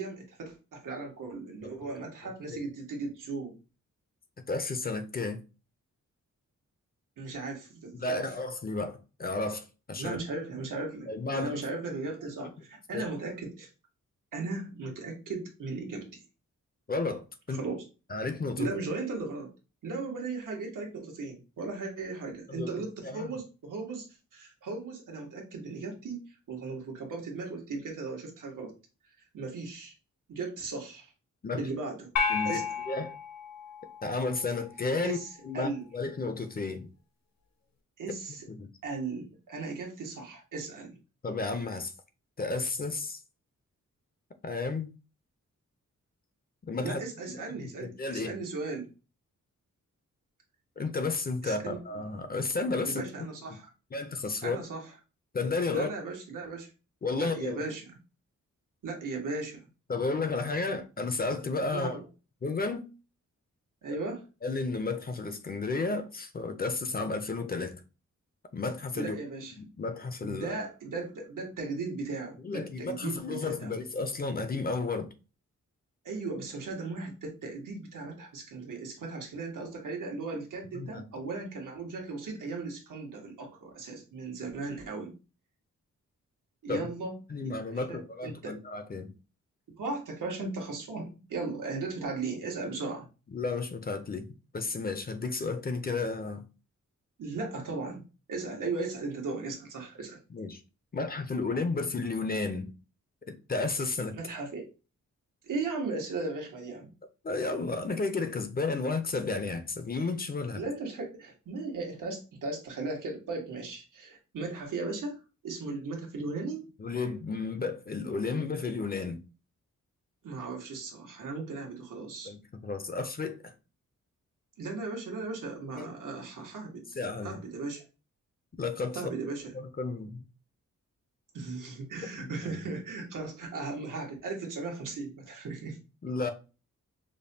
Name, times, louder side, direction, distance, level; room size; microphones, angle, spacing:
voice 1, 0.0-3.5 7.2-8.3 10.0-13.7 14.3-16.1 17.5-17.8 18.6-19.5 19.8-24.1 24.3-26.2 26.5-28.7 29.3-29.9 30.3-31.1 31.5-32.1 32.4-32.6 35.0-35.9 38.0-38.5 38.8-41.0 46.8-48.9 51.4-51.8 52.8-53.7 54.4-54.9 55.7-56.7 57.2-58.0 58.8-59.6 60.7-60.8 61.7-62.0 63.8-64.2 68.9-69.5 70.2-73.8 76.0-85.2 86.6-88.6 89.7-93.1 97.2-98.0 98.3-100.2 104.1-104.7 105.4-106.9 110.5-116.6 120.2-122.3 124.6-126.8 127.2-127.8 128.9-129.5 131.3-135.8, right 3 dB, 85° right, 1.2 m, -37 dB
voice 2, 4.5-5.4 8.0-10.2 11.1-11.6 12.4-12.5 12.9-13.1 16.9-17.6 18.1-18.7 22.5-22.7 23.0-23.3 31.4-31.6 32.3-33.1 34.0-35.2 35.4-36.9 38.5-38.7 41.2-41.9 42.4-43.2 44.4-44.9 46.6-47.0 47.3-48.3 50.8-53.0 53.9-54.6 55.3-55.9 57.0-57.6 59.9-62.0 62.4-62.9 64.4-67.8 68.5-69.2 69.6-70.5 72.4-75.1 80.7-81.0 86.7-86.9 87.3-89.1 93.3-94.2 94.5-96.5 100.3-100.6 100.9-102.7 103.3-104.2 107.2-110.6 116.8-119.2 122.2-123.5 125.8-125.9 126.9-127.4 128.6-129.0 129.5-130.2 132.2-132.6 136.0-136.3, left 3 dB, 30° left, 0.5 m, -32 dB
sound 1, 32.2-34.6, left 6 dB, 60° left, 0.8 m, -33 dB
5.2 x 2.2 x 2.7 m
wide cardioid pair, 135°, 31 cm